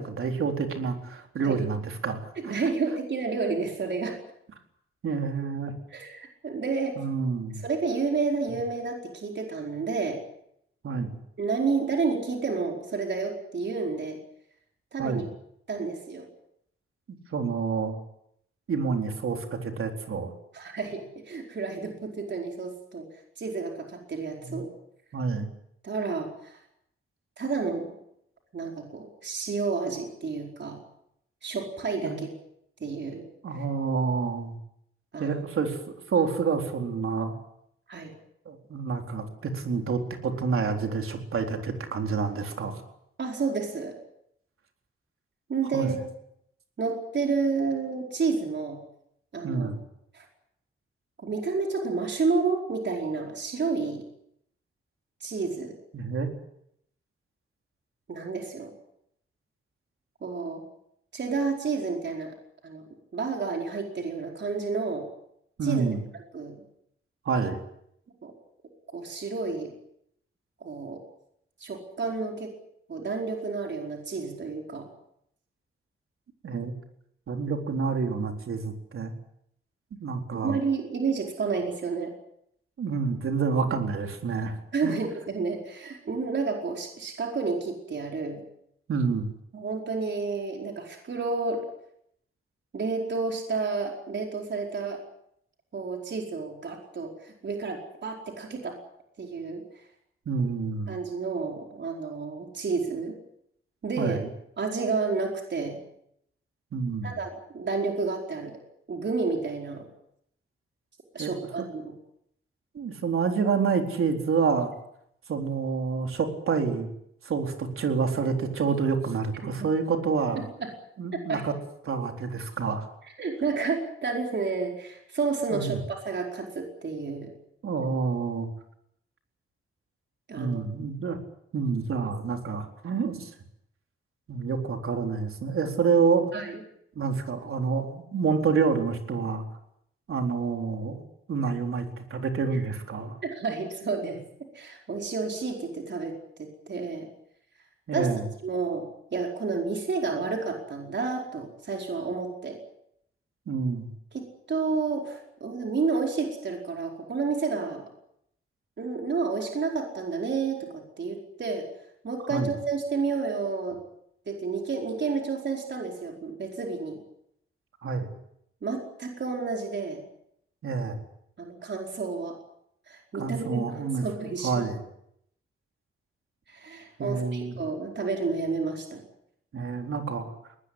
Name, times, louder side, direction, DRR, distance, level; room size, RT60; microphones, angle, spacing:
voice 1, 0.0-2.6 5.0-5.7 7.0-7.6 10.8-11.2 15.0-15.3 17.3-18.0 18.7-20.3 24.4-24.6 25.1-25.5 32.0-32.2 33.4-34.6 35.2-35.8 36.1-37.4 38.5-42.8 45.7-45.9 49.4-49.8 55.9-56.3 65.6-66.0 67.3-67.6 76.4-76.7 77.3-79.1 80.0-80.6 82.8-84.6 84.8-85.0 88.9-89.3 100.3-101.0 104.0-104.3 106.7-107.1 111.2-111.3 112.7-114.7 115.3-116.9 117.2-120.4 121.0-121.5 121.8-122.9 125.5-125.8 127.6-128.5 130.4-131.2 131.5-133.3 134.3-136.3 137.0-139.4 140.1-141.0 141.3-143.2 147.9-148.2 153.5-153.9 162.3-162.5 167.8-168.1 170.6-171.0 173.2-174.0 174.4-174.8 177.0-177.6 179.5-180.3, right 5 dB, 90° right, 4 dB, 4.1 m, -28 dB
voice 2, 2.4-4.2 5.9-7.0 7.6-10.2 11.4-14.2 14.9-15.3 15.7-16.3 20.5-23.1 23.4-24.7 25.8-26.6 27.4-27.9 28.5-30.8 31.4-32.3 32.8-33.2 33.5-33.6 35.1-35.4 37.9-38.1 43.2-43.9 45.5-46.0 46.8-48.8 49.3-49.7 50.1-50.2 51.2-54.0 55.2-55.8 58.1-58.7 60.2-60.6 61.1-62.3 62.6-62.8 63.1-65.1 65.6-65.9 66.3-66.6 68.2-68.3 68.9-69.7 70.6-71.0 71.6-72.5 72.9-74.9 80.4-82.1 84.7-88.4 89.5-91.7 92.7-95.0 95.7-98.8 99.2-99.6 100.9-103.2 103.8-104.2 104.6-105.8 107.0-108.6 108.9-109.9 111.1-111.9 119.4-119.5 120.3-120.5 121.1-121.4 123.0-127.3 130.3-130.6 136.3-136.6 142.5-142.6 143.2-144.2 144.5-147.1 147.9-148.1 148.4-152.6 154.1-157.8 158.8-161.6 162.0-163.8 164.3-167.0 168.6-170.0 171.4-172.4 172.9-174.7 176.5-179.0, right 4 dB, 60° right, 1 dB, 4.9 m, -30 dB
22.0 x 19.5 x 9.7 m, 0.74 s
wide cardioid pair, 130°, 21 cm